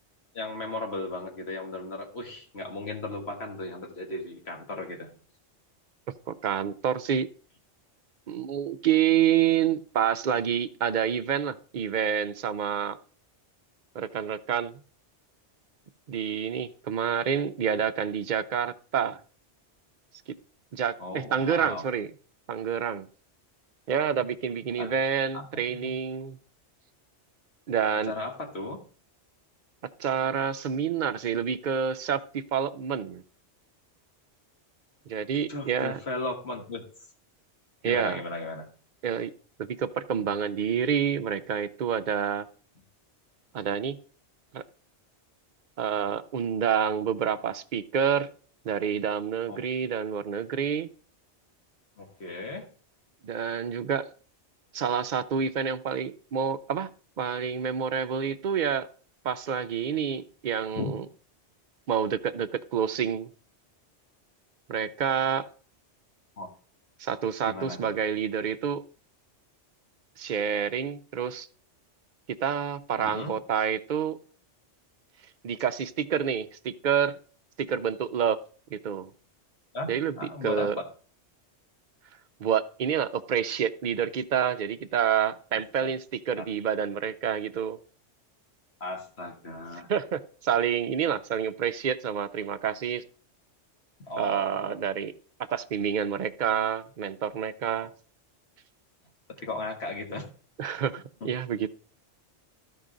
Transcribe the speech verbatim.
Yang memorable banget gitu, yang benar-benar, wih, nggak mungkin terlupakan tuh yang terjadi di kantor gitu? Ke kantor sih, mungkin pas lagi ada event lah, event sama rekan-rekan di ini kemarin diadakan di Jakarta, Skip, Jak, eh Oh, Tangerang, wow. sorry, Tangerang. Ya, ada bikin-bikin A- event, a- training, dan Acara apa tuh? acara seminar sih, lebih ke self development. Jadi Self ya, development. Gimana, ya, gimana, gimana? ya, lebih ke perkembangan diri. Mereka itu ada ada nih uh, undang beberapa speaker dari dalam Oh, negeri dan luar negeri, oke. dan juga salah satu event yang paling mau apa paling memorable itu ya pas lagi ini yang mau deket-deket closing, mereka Oh, satu-satu gimana tuh? sebagai leader itu sharing, terus kita para Hmm? anggota itu dikasih stiker nih, stiker stiker bentuk love gitu. Hah? Jadi lebih Ah, ke buat apa? buat inilah appreciate leader kita. Jadi kita tempelin stiker di badan mereka gitu. Astaga. Saling inilah, saling appreciate sama terima kasih uh, Oh, dari atas bimbingan mereka, mentor mereka. tapi kok ngakak gitu? Ya begitu.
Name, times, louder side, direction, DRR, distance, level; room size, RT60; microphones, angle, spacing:
voice 1, 0.3-5.1 21.0-21.8 24.8-24.9 25.3-25.9 28.1-28.8 35.5-36.8 37.8-38.7 49.5-49.6 52.0-52.7 60.7-60.9 66.4-66.5 67.5-67.9 73.0-73.3 79.7-80.8 85.8-85.9 86.4-86.5 88.8-89.9 94.0-94.8 97.8-97.9 99.4-100.3 101.2-101.3, left 2 dB, 65° left, 1 dB, 1.8 m, -36 dB
voice 2, 6.3-7.3 8.3-13.0 13.9-14.7 16.1-19.2 20.7-22.1 22.5-23.1 23.9-26.4 27.7-28.1 30.0-33.2 35.1-36.0 37.8-38.2 39.0-39.3 39.6-42.5 43.5-44.0 44.5-44.6 45.8-48.3 48.7-50.9 53.2-54.1 54.7-56.9 57.2-58.9 59.2-61.0 61.9-63.3 64.7-65.5 67.0-68.8 70.2-71.5 72.3-74.2 75.4-77.2 77.6-78.4 78.7-79.1 79.9-80.8 82.4-87.8 89.9-93.0 94.2-95.1 95.5-97.9 100.6-101.7, right 8 dB, 55° right, 10 dB, 0.6 m, -28 dB
13.5 x 4.7 x 3.8 m, 0.42 s
omnidirectional pair, 1.2 m